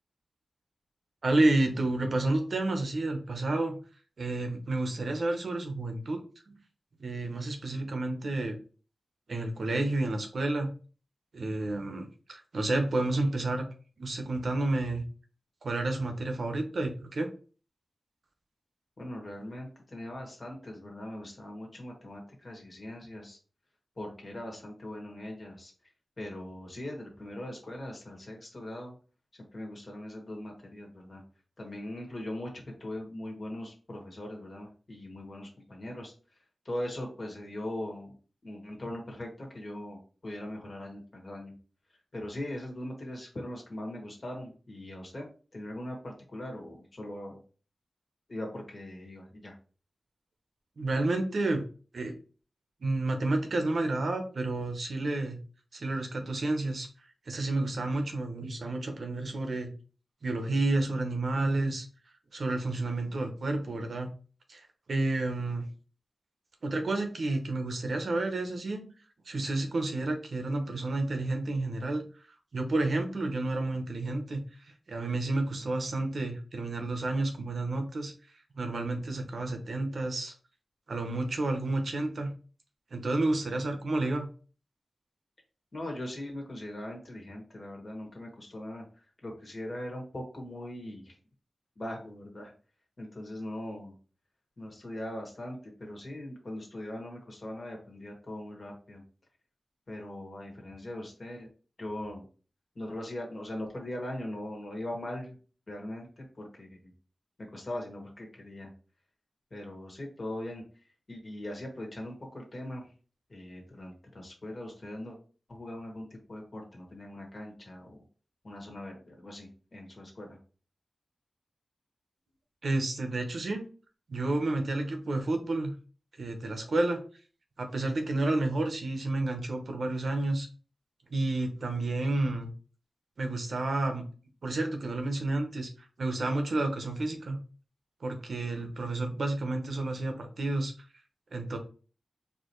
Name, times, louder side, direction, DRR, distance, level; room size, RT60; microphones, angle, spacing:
voice 1, 1.2-3.8 4.2-6.2 6.5-6.6 7.0-8.6 9.3-10.7 11.3-13.7 14.0-15.0 15.6-17.3 50.8-51.6 51.9-52.1 52.8-55.4 55.7-56.9 57.3-59.7 60.2-61.8 62.3-64.1 64.5-65.7 66.6-68.8 69.3-72.0 72.5-74.4 74.9-78.1 78.6-80.3 80.9-82.3 82.9-84.3 122.6-123.6 124.1-125.7 126.2-127.0 127.6-130.5 131.1-132.5 133.2-134.0 134.4-135.7 136.0-137.4 138.0-140.7 141.3-141.6, right 2 dB, 70° right, 5 dB, 0.8 m, -30 dB
voice 2, 19.0-23.4 24.0-25.7 26.2-29.0 29.3-31.2 31.6-38.1 38.4-41.5 41.9-47.4 48.3-49.6 85.7-91.2 91.7-92.5 93.0-93.9 94.6-99.0 99.9-101.5 101.8-102.2 102.7-105.4 105.7-106.9 107.5-108.7 109.5-112.9 113.3-115.2 115.5-118.0 118.4-120.4, left 1 dB, 45° left, 0 dB, 1.6 m, -40 dB
4.4 x 2.8 x 3.1 m, 0.38 s
wide cardioid pair, 120°, 0 cm